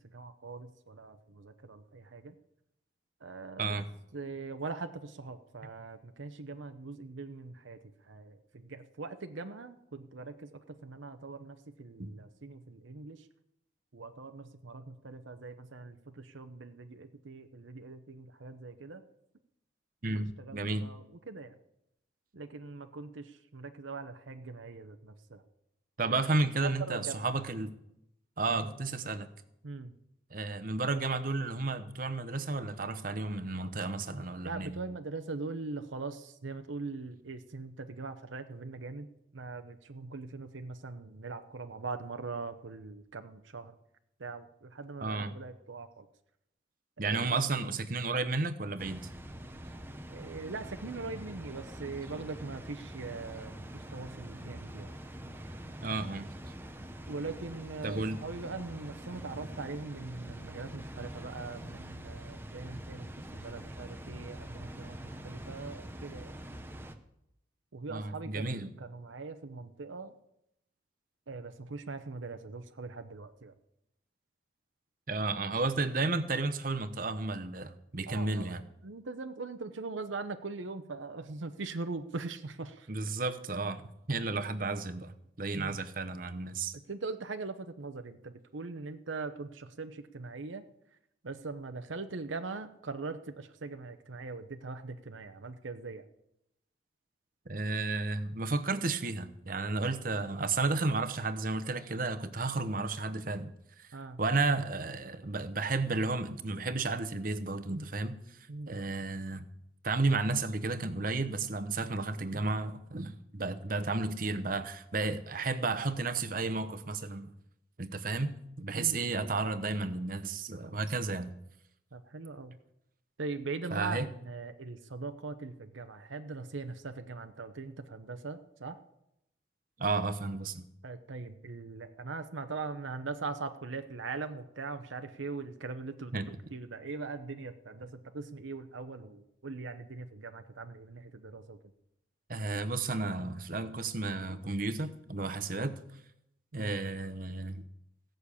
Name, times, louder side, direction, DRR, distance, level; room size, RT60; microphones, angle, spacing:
voice 1, 0.1-2.3 3.2-3.8 4.1-13.3 13.9-19.0 20.1-21.6 22.3-25.4 26.9-27.2 29.6-30.0 34.4-39.1 39.3-43.7 44.2-46.1 47.0-47.4 50.1-54.9 55.3-55.6 57.1-66.3 67.7-70.1 71.3-73.5 78.1-82.9 85.5-85.8 86.9-90.6 91.2-96.0 103.9-104.2 108.5-108.8 118.7-119.0 121.9-122.6 123.2-128.8 130.8-141.6 146.5-146.7, right 3 dB, 85° right, 8 dB, 0.8 m, -41 dB
voice 2, 20.0-20.9 26.0-27.7 28.4-29.3 30.3-34.7 45.0-45.3 47.0-49.1 55.8-56.3 57.8-58.2 67.9-68.7 75.1-78.6 82.9-85.1 85.4-86.8 97.5-103.9 104.2-108.4 108.7-109.5 109.8-117.3 117.8-121.3 123.7-124.1 129.8-130.7 136.1-136.3 142.3-145.8 146.5-147.6, right 3 dB, 45° right, 9 dB, 0.9 m, -32 dB
Water, 48.8-66.9, right 1 dB, 10° right, 0.8 m, -45 dB
16.5 x 6.6 x 8.4 m, 0.81 s
head